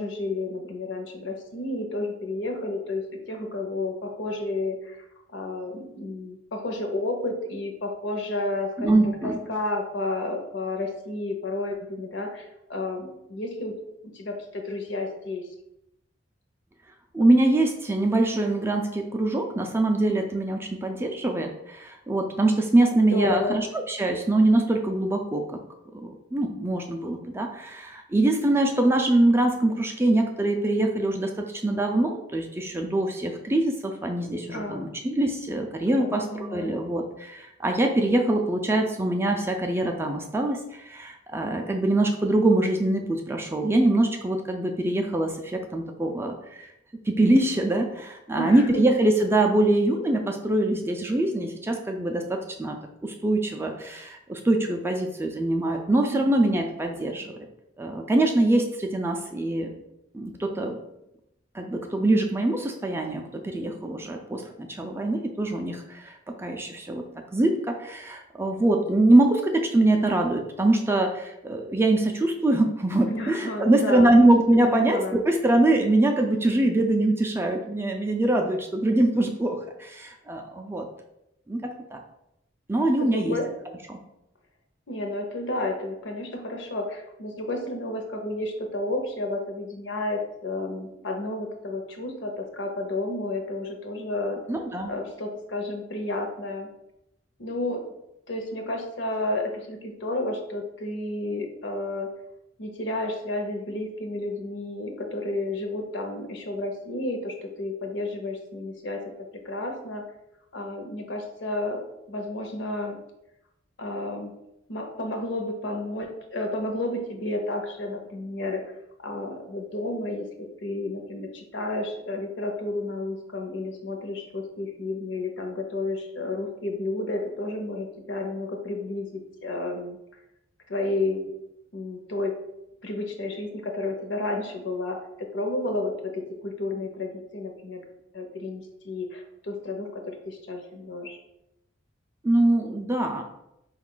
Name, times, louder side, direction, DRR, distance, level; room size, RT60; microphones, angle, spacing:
voice 1, 0.0-13.8 14.1-15.5 23.1-23.7 34.5-34.9 35.9-36.8 48.3-48.8 56.1-56.3 73.1-74.1 74.6-75.2 83.0-83.5 84.9-94.4 94.9-96.7 97.4-97.8 98.3-102.1 102.6-110.0 110.5-111.8 112.1-113.0 113.8-114.3 114.7-118.6 119.0-130.0 130.7-131.3 131.7-132.3 132.8-137.8 138.1-141.2, left 2 dB, 65° left, 3 dB, 0.7 m, -31 dB
voice 2, 8.8-9.4 17.1-25.6 25.9-46.7 47.1-52.8 53.0-57.4 57.8-59.7 60.1-60.8 61.5-67.0 67.3-80.9 81.5-82.0 82.7-83.4 83.9-84.0 94.5-94.9 142.2-143.2, right 2 dB, 10° right, 3 dB, 0.3 m, -23 dB
4.6 x 2.3 x 3.7 m, 0.85 s
head